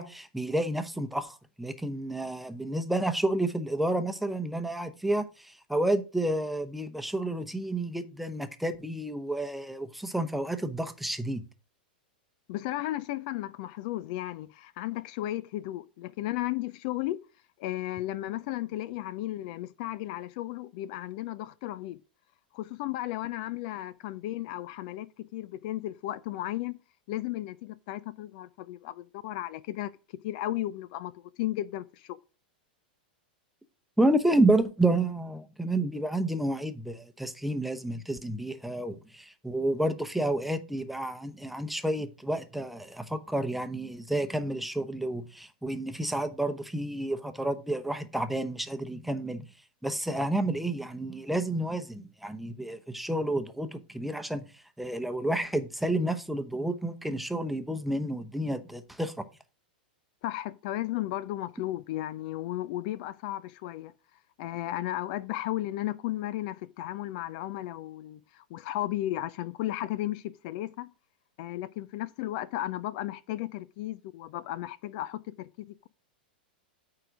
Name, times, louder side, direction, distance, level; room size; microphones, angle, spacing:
voice 1, 0.0-11.4 34.0-49.5 49.8-54.4 54.8-59.2, right 1 dB, ahead, 0.9 m, -30 dB
voice 2, 12.5-17.2 17.6-22.0 22.5-26.8 27.1-29.9 30.2-31.1 31.4-32.2 60.2-63.9 64.4-70.9 71.4-75.5, left 15 dB, 55° left, 0.4 m, -34 dB
9.0 x 3.9 x 5.8 m
hypercardioid pair, 105°, 5 cm